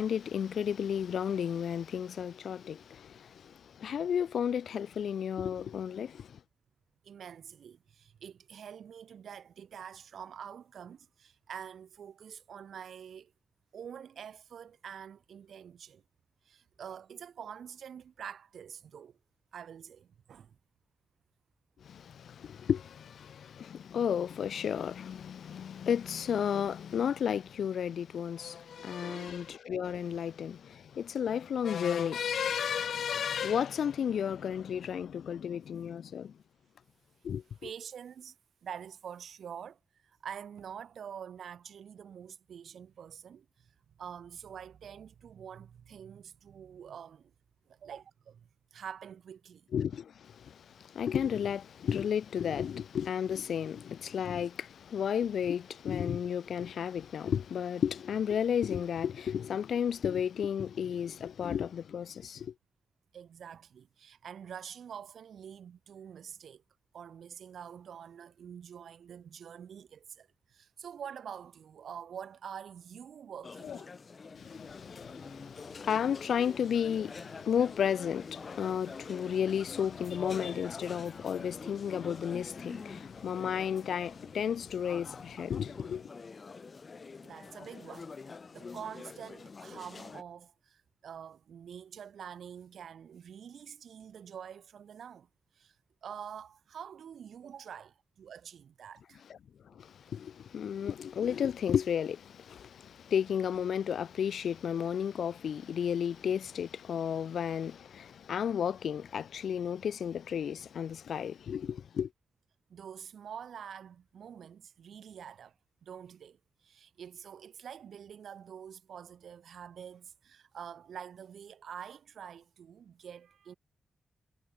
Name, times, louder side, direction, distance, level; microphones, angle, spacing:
voice 1, 0.0-6.4 21.8-36.3 37.2-37.4 49.7-62.5 73.6-73.8 74.4-86.0 99.8-112.1, left 8 dB, 80° left, 0.7 m, -33 dB
voice 2, 7.0-13.3 13.7-16.0 16.4-19.2 19.5-20.6 28.7-29.4 37.6-38.4 38.6-47.3 47.7-49.7 63.1-66.6 66.9-73.9 87.2-95.3 95.5-95.8 96.0-99.2 112.7-115.5 115.8-123.5, right 8 dB, 80° right, 4.9 m, -46 dB
sound 1, 73.4-90.2, left 4 dB, 35° left, 2.9 m, -46 dB
wide cardioid pair, 180°, 0 cm